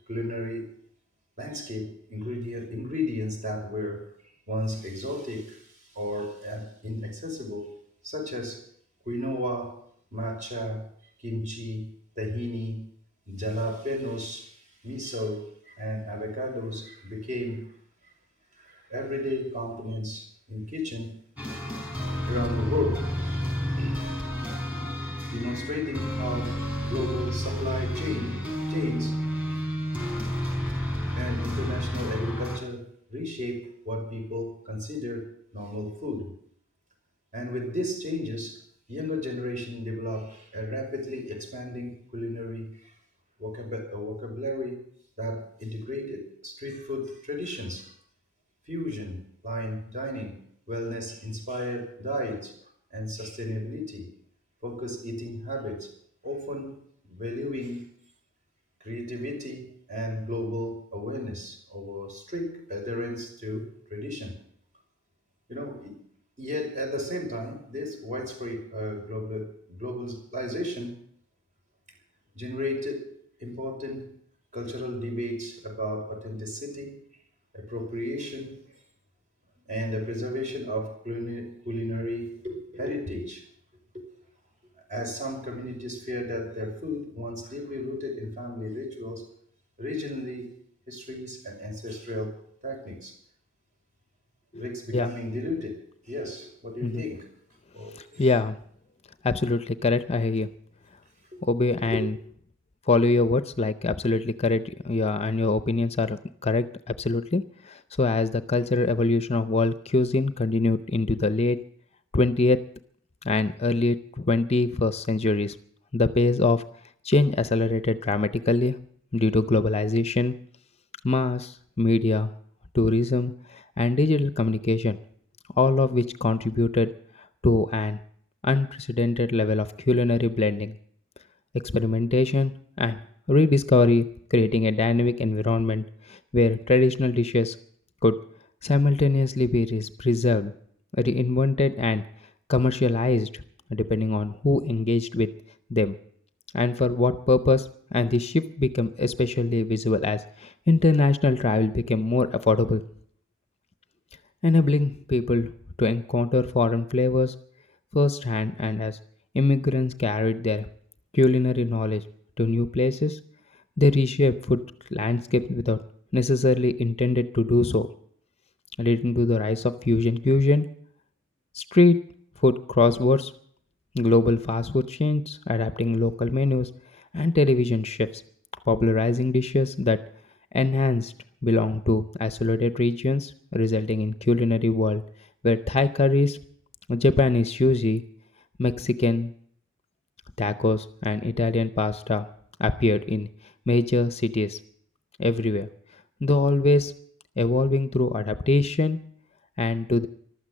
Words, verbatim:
culinary landscape, ingredient, ingredients that were once exotic or inaccessible, such as quinoa, matcha, kimchi, tahini, jalapenos, miso, and avocados, became everyday components in kitchen around the world, demonstrating how global supply chain, chains and international agriculture reshape what people consider normal food. And with these changes, younger generation develop a rapidly expanding culinary vocab- uh, vocabulary that integrated street food traditions, fusion, line dining, wellness-inspired diets, and sustainability, focused eating habits, often valuing creativity and global awareness over strict adherence to tradition. You know, yet at the same time, this widespread uh, global, globalization generated important cultural debates about authenticity, appropriation, and the preservation of culina- culinary heritage, as some communities fear that their food, once deeply rooted in family rituals, regionally histories, and ancestral techniques, risks Yeah. becoming diluted. Yes, what do you Mhm. think? Oh, Yeah, absolutely correct. I hear you. Obey and follow your words, like absolutely correct. Yeah, and your opinions are correct, absolutely. So, as the cultural evolution of world cuisine continued into the late twentieth and early twenty-first centuries, the pace of change accelerated dramatically due to globalization, mass media, tourism, and digital communication, all of which contributed to an unprecedented level of culinary blending, experimentation, and rediscovery, creating a dynamic environment where traditional dishes could simultaneously be res- preserved, reinvented, and commercialized depending on who engaged with them and for what purpose. And the shift became especially visible as international travel became more affordable, enabling people to encounter foreign flavors firsthand. And as immigrants carried their culinary knowledge to new places, they reshaped food landscapes without necessarily intended to do so, leading to the rise of fusion cuisine, street food crosswords, global fast food chains adapting local menus, and television chefs popularizing dishes that enhanced belong to isolated regions, resulting in culinary world where Thai curries, Japanese sushi, Mexican tacos, and Italian pasta appeared in major cities everywhere, though always evolving through adaptation and to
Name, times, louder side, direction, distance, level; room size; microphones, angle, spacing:
voice 1, 0.1-0.7 1.4-4.0 4.5-7.7 8.0-8.6 9.1-9.8 10.1-10.8 11.2-11.9 12.2-12.9 13.3-14.5 14.8-17.7 18.6-21.2 22.2-23.4 23.8-24.1 24.4-24.5 25.3-29.2 29.5-29.6 31.1-36.3 37.3-38.6 38.9-42.9 43.4-44.8 45.2-47.9 48.7-50.4 50.7-52.5 52.9-54.1 54.6-55.9 56.2-56.8 57.1-58.0 58.8-64.4 65.5-66.0 66.4-71.0 72.3-73.1 73.4-74.1 74.5-77.0 77.5-78.7 79.6-83.4 83.9-84.0 84.9-89.3 89.8-90.5 90.9-92.3 92.6-93.2 94.6-95.8 96.1-97.3 97.7-98.3 101.3-101.4 101.8-102.0, left 1 dB, 40° right, 5.5 m, -33 dB
sound 1, 21.4-32.6, equal, 5° right, 5.2 m, -30 dB
voice 2, 98.0-98.6 99.2-100.5 101.4-102.1 102.9-111.6 112.1-112.6 113.2-115.6 115.9-116.6 117.0-118.8 119.1-120.4 121.0-122.3 122.7-125.0 125.6-126.9 127.4-128.0 128.4-130.7 131.6-133.0 133.3-134.1 134.3-137.6 138.0-138.2 138.6-140.5 140.9-142.0 142.5-143.4 143.7-145.3 145.7-146.0 146.5-152.8 154.4-155.5 155.8-157.3 157.9-159.0 159.3-160.7 161.1-162.0 162.4-163.2 163.8-164.6 164.9-165.8 166.1-167.9 168.8-170.7 171.5-172.0 172.4-173.3 173.9-176.7 177.1-178.2 178.7-180.0 180.5-181.1 181.4-185.0 185.4-186.4 186.9-188.0 188.6-189.3 190.4-192.3 192.6-193.3 193.7-194.6 195.2-195.7 196.2-196.9 197.4-199.0 199.6-200.1, left 3 dB, 30° left, 0.6 m, -23 dB
14.5 x 12.5 x 7.6 m
head